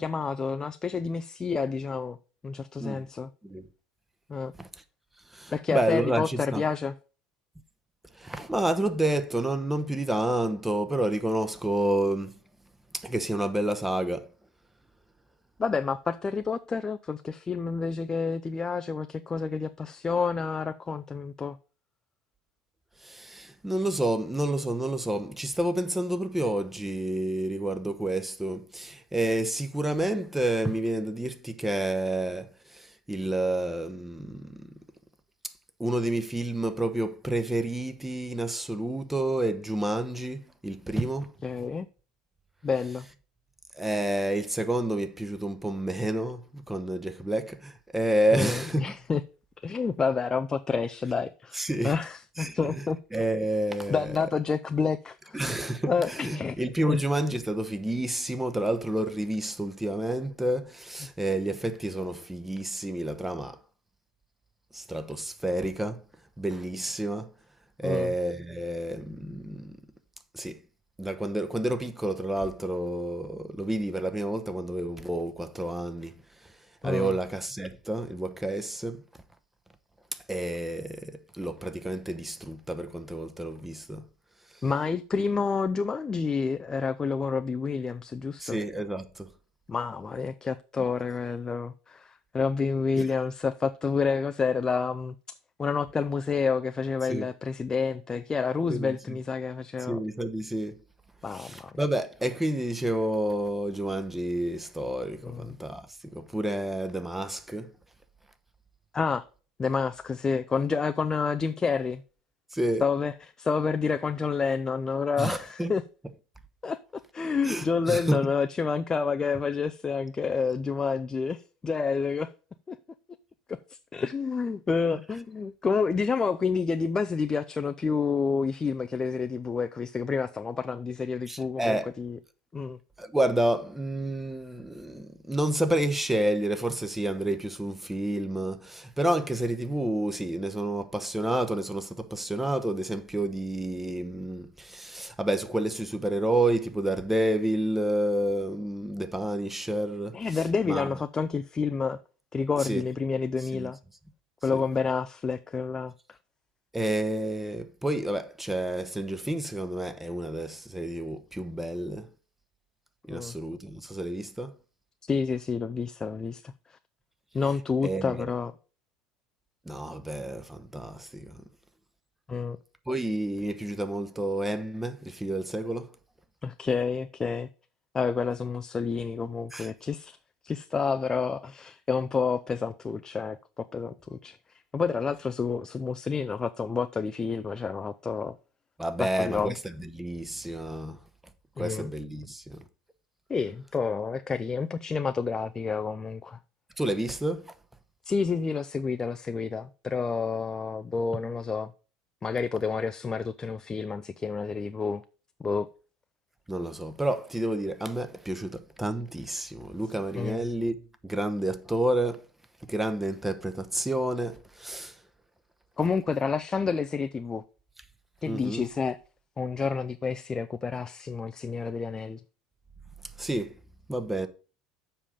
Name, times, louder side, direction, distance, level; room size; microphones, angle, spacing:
voice 1, 0.0-2.2 2.4-3.3 4.3-4.5 5.5-6.9 15.6-21.6 41.4-41.9 42.6-43.1 48.3-49.2 49.6-53.0 53.9-55.4 55.9-56.6 56.9-57.0 67.8-68.1 76.8-77.1 84.6-88.6 89.7-95.1 95.6-100.0 101.2-101.8 105.2-105.6 108.9-109.3 109.6-112.0 112.8-115.8 116.6-116.8 117.1-122.3 122.7-122.8 123.5-132.2 132.5-132.8 150.1-152.0 152.3-153.8 154.4-156.2 163.1-163.3 165.0-166.8 167.3-168.5 172.3-172.6 176.4-177.5 177.9-180.2 180.4-184.4 184.7-188.3 189.0-189.6 191.6-191.9 193.3-196.4 198.0-201.7 202.2-205.0 205.4-205.7 210.1-210.5 215.8-217.4 218.2-219.0 219.4-222.2, left 5 dB, 25° left, 0.5 m, -29 dB
voice 2, 5.3-6.6 8.1-12.4 12.9-14.3 23.0-34.7 35.4-35.5 35.8-41.3 43.7-49.0 51.5-52.0 52.4-52.8 53.1-54.1 55.3-63.6 64.7-66.0 66.4-67.3 67.8-69.8 70.3-70.6 71.0-76.1 76.8-79.0 80.1-84.0 88.4-89.3 93.0-93.1 97.1-97.3 98.7-99.2 99.9-100.8 101.3-105.9 106.1-107.7 112.5-112.8 115.2-115.7 117.4-118.2 131.3-131.9 133.0-150.2 150.7-150.9 152.6-152.8 153.5-153.7 156.7-162.1 163.1-164.5 167.8-168.3 169.7-171.4 172.9-175.9 179.5-179.7 188.8-191.0 191.6-192.6 196.8-197.5 206.5-212.2 212.7-215.0 218.3-218.6 223.2-223.5 223.9-224.3, right 1 dB, 10° right, 1.0 m, -29 dB
7.4 x 5.6 x 5.1 m
hypercardioid pair, 75°, 3 cm